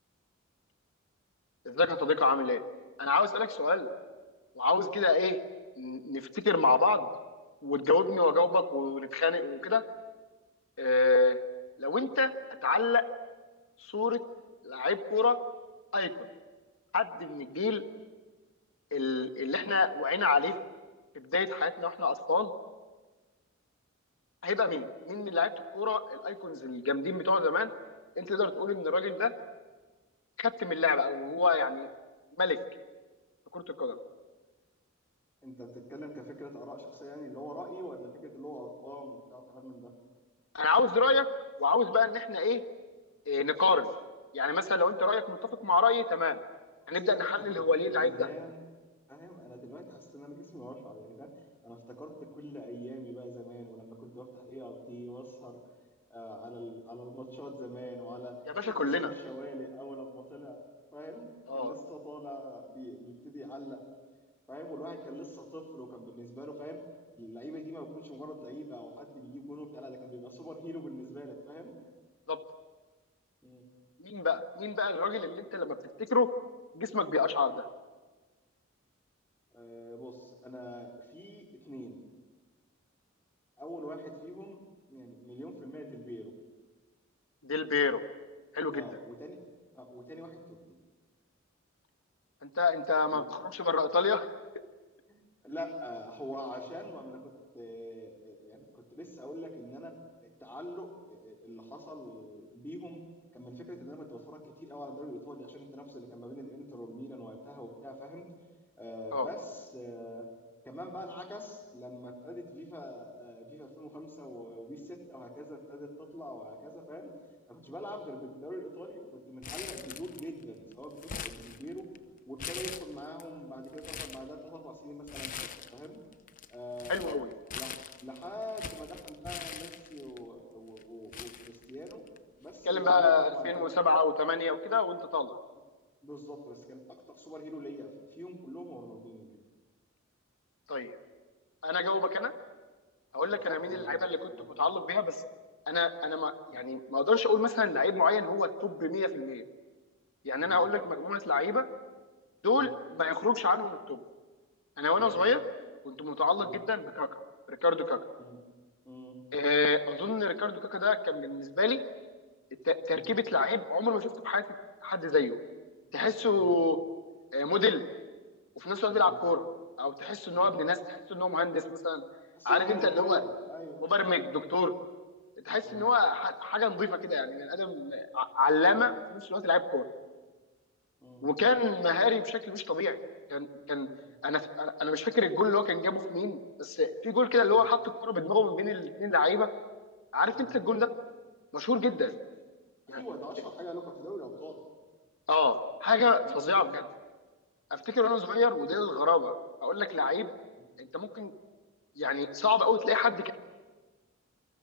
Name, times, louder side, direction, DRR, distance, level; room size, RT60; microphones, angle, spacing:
voice 1, 1.6-2.6 3.0-3.9 4.5-5.4 5.8-7.1 7.6-9.8 10.8-11.4 11.8-12.3 12.6-13.0 13.9-14.2 14.6-15.4 15.9-16.3 16.9-17.8 18.9-20.5 21.1-22.5 24.4-27.7 28.2-29.3 30.4-31.9 32.4-32.6 33.5-34.0 40.5-41.3 41.6-42.6 43.3-43.9 44.3-45.4 45.6-46.4 46.9-48.3 58.6-59.1 61.5-61.7 72.3-72.4 74.0-75.8 76.1-76.3 76.7-77.6 87.4-88.0 88.5-88.8 92.6-94.3 109.1-109.3 126.9-127.3 132.7-135.4 140.7-141.0 141.6-142.3 143.1-145.1 145.7-149.4 150.2-151.7 152.4-154.0 154.8-155.4 155.8-157.1 157.5-158.0 159.3-161.8 162.6-164.5 164.8-165.4 165.9-166.8 167.3-167.8 168.6-169.5 169.8-172.0 172.4-173.2 173.9-174.7 175.4-179.8 181.2-183.0 183.3-183.9 184.2-189.5 190.1-190.9 191.5-192.1 192.9-193.0 195.3-196.9 197.7-199.3 199.6-200.3 200.8-201.3 202.0-203.3, left 4 dB, 85° left, 8 dB, 1.6 m, -27 dB
voice 2, 35.4-39.9 46.8-48.6 49.1-51.3 51.6-55.6 56.1-60.6 60.9-63.8 64.5-66.8 67.1-71.7 73.4-73.7 79.5-82.0 83.6-86.3 88.7-89.4 89.7-90.6 93.1-93.3 95.1-99.9 100.2-103.0 103.3-108.2 108.8-110.3 110.6-117.1 117.5-121.9 122.3-126.0 126.5-127.7 128.0-132.0 132.4-133.7 136.0-139.4 143.5-144.0 144.3-144.6 150.4-150.6 152.5-152.7 154.9-155.2 156.4-156.6 158.2-158.4 158.8-159.2 162.9-163.1 166.3-166.5 168.8-169.1 170.3-170.5 172.4-174.2 175.6-175.8 181.0-181.3 183.9-184.0 187.5-187.6 190.3-190.5 192.9-194.6 196.2-196.5 197.7-197.8 200.6-200.7, equal, 10° left, 0 dB, 4.3 m, -44 dB
Crumpling crinkling, 119.4-120.4 120.7-122.0 122.4-123.2 123.6-124.3 125.1-125.9 126.1-130.2 130.8-130.9 131.1-132.2 132.5-132.6 133.5-133.8, left 7 dB, 40° left, 0.9 m, -42 dB
28.0 x 24.5 x 7.6 m, 1.3 s
head